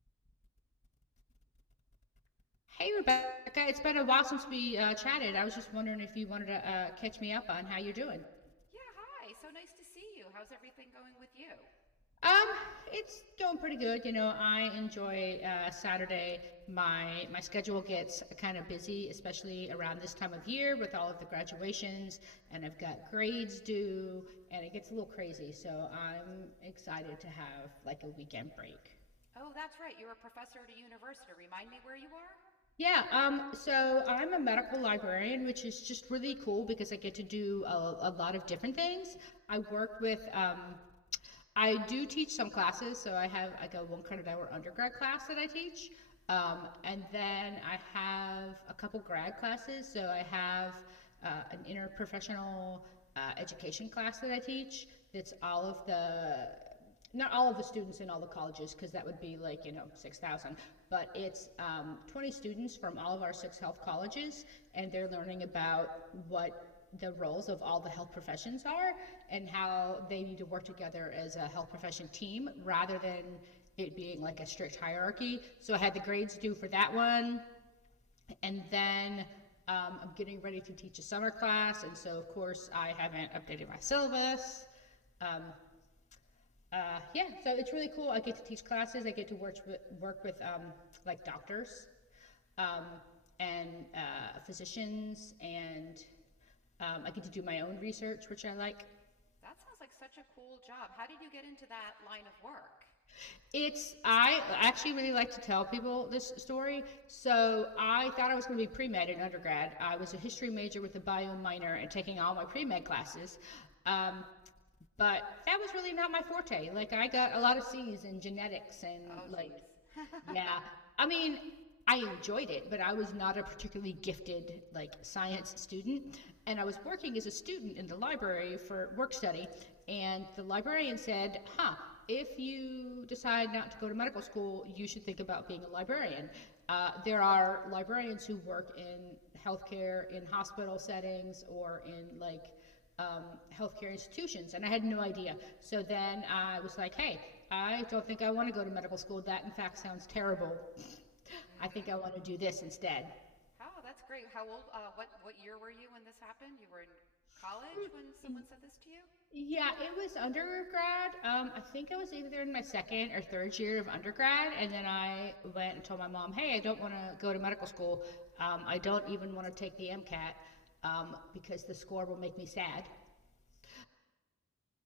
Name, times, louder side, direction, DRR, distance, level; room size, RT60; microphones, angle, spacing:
voice 1, 2.7-8.2 12.2-24.2 24.5-28.9 32.8-40.8 41.2-54.8 55.1-66.5 66.9-77.4 78.4-79.3 79.7-84.9 85.2-85.5 86.7-90.7 91.0-91.8 92.2-93.0 93.4-96.1 96.8-98.7 103.1-114.2 115.0-119.5 120.3-120.6 121.0-121.4 121.9-131.8 132.1-147.2 147.5-153.1 157.8-157.9 158.2-158.4 159.3-170.6 170.8-172.8 173.6-173.8, left 4 dB, 35° left, 5 dB, 1.6 m, -37 dB
voice 2, 8.7-11.7 29.3-32.4 99.4-103.0 119.0-120.6 151.4-151.9 153.5-157.0 157.4-159.1, left 2 dB, 10° left, -2 dB, 1.5 m, -52 dB
28.0 x 21.0 x 5.0 m, 1.2 s
head